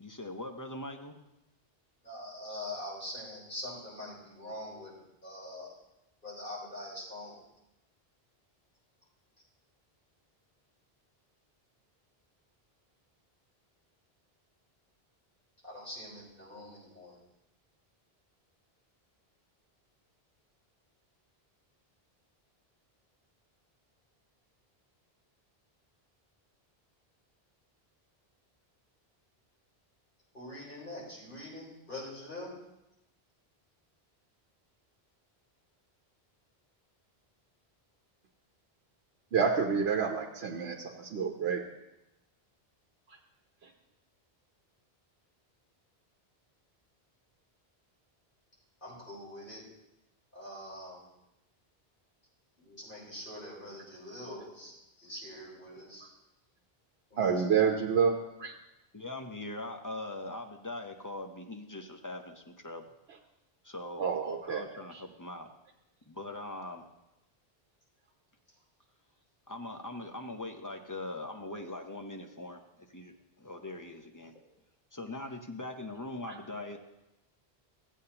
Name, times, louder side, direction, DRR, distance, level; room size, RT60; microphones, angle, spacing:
voice 1, 0.0-1.2 58.9-62.8 63.6-64.0 64.5-65.5 66.1-66.8 69.5-72.6 72.9-74.3 74.9-76.8, left 2 dB, 20° left, 4 dB, 0.6 m, -41 dB
voice 2, 2.0-5.7 6.2-7.4 15.6-17.2 30.3-32.6 48.8-49.6 50.3-51.0 52.6-56.1 57.1-57.3, left 1 dB, 55° left, -6 dB, 4.4 m, -44 dB
voice 3, 39.3-41.6 43.1-43.2 43.6-43.7 57.2-58.5 64.0-64.6 76.3-76.4, right 6 dB, 80° right, 0 dB, 1.1 m, -29 dB
16.0 x 8.2 x 2.9 m, 0.91 s
omnidirectional pair, 1.0 m